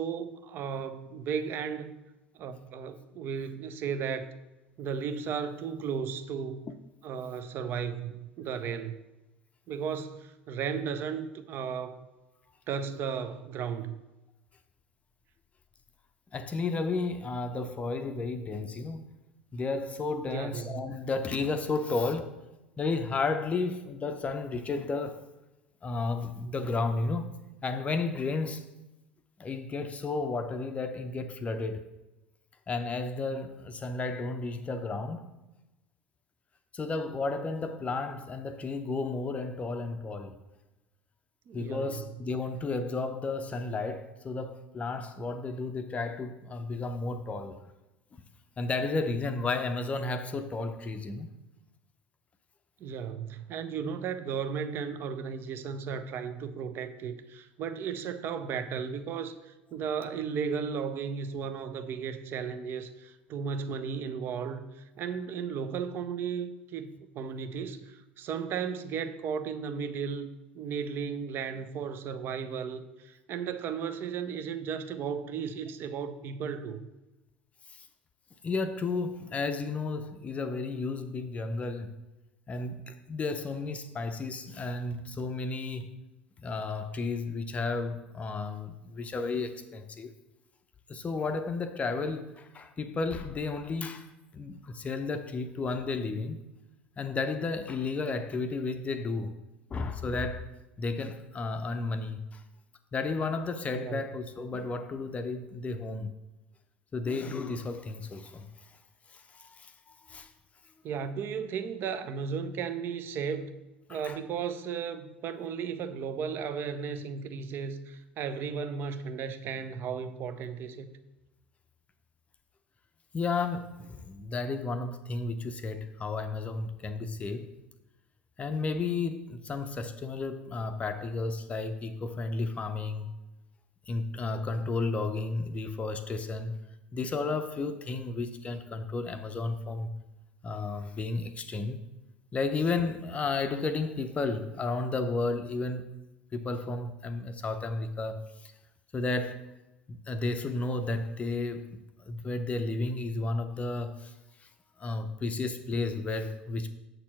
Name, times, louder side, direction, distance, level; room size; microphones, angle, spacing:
voice 1, 0.0-2.0 2.4-4.3 4.8-6.7 7.0-9.0 9.7-12.0 12.7-14.0 20.3-20.7 41.5-42.0 52.8-70.3 70.5-76.9 103.7-104.0 110.8-113.5 113.9-120.9, right 6 dB, 40° right, 0.6 m, -35 dB
voice 2, 16.3-19.1 19.5-22.4 22.8-25.2 25.8-27.3 27.6-28.6 29.4-31.8 32.7-35.2 36.7-40.4 41.5-47.6 48.6-51.3 77.7-77.9 78.4-82.0 82.5-85.9 86.4-90.1 90.9-94.1 94.3-96.4 97.0-99.3 99.7-100.5 100.8-102.4 102.9-106.1 106.9-108.7 109.1-110.3 113.9-114.2 123.1-127.5 128.4-133.1 133.9-136.6 136.9-139.9 140.4-141.8 142.3-145.9 146.3-148.5 148.9-149.5 149.9-151.8 152.0-154.1 154.4-154.5 154.8-156.7, left 3 dB, 25° left, 0.6 m, -33 dB
7.8 x 4.2 x 6.0 m
figure-of-eight pair, 70°, 6 cm